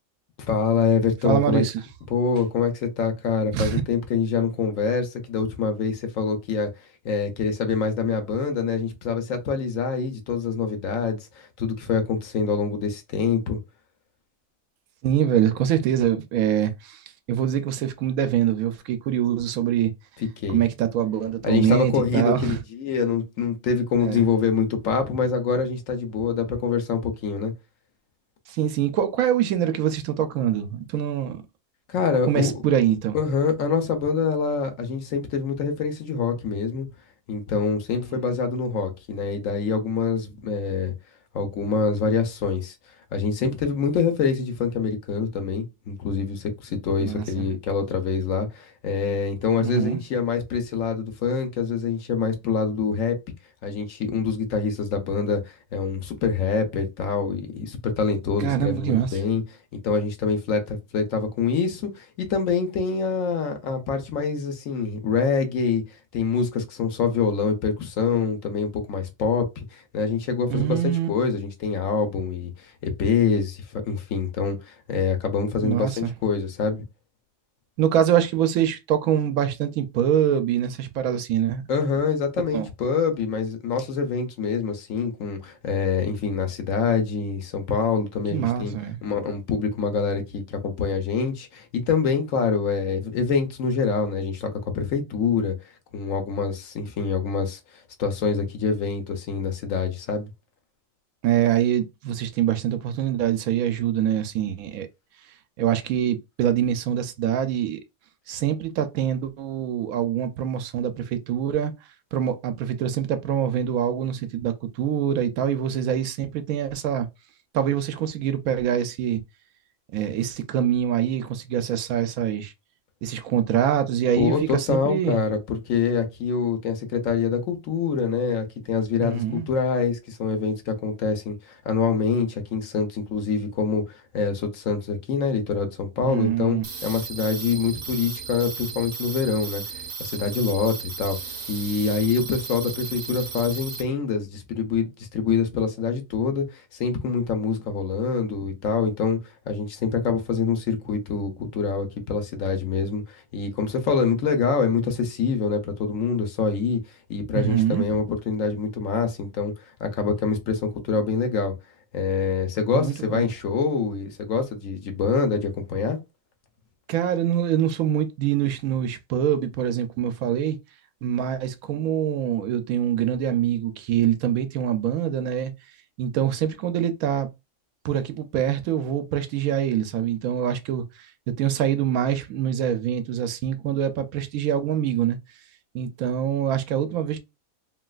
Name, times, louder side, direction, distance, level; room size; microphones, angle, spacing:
voice 1, 0.5-1.6 2.1-6.7 7.0-13.6 20.2-20.6 21.4-27.5 31.9-32.6 33.1-36.9 37.3-40.9 41.3-42.7 43.1-53.2 53.6-59.4 59.8-65.8 66.1-76.8 81.7-88.7 89.0-94.5 94.7-95.6 95.9-97.6 98.0-100.3 124.1-149.2 149.5-156.8 157.1-159.5 159.8-161.5 161.9-166.0, left 5 dB, 70° left, 1.1 m, -25 dB
voice 2, 1.2-1.7 3.5-3.8 15.0-17.0 17.3-19.9 20.5-22.6 24.0-24.2 28.5-31.4 32.3-33.2 37.9-38.2 47.0-47.5 49.6-50.0 58.4-59.2 70.5-71.1 75.6-76.1 77.8-81.6 82.5-82.7 88.3-89.0 101.2-104.9 105.6-107.8 108.3-111.7 112.1-117.1 117.5-119.2 119.9-122.5 123.0-125.2 129.0-129.5 136.1-136.6 157.3-158.0 162.7-163.3 166.9-170.6 171.0-175.5 176.0-177.3 177.8-180.8 181.4-185.2 185.7-187.2, right 10 dB, 90° right, 1.0 m, -24 dB
sound 1, 136.6-143.8, right 6 dB, 60° right, 0.9 m, -35 dB
3.0 x 2.8 x 2.4 m
omnidirectional pair, 1.5 m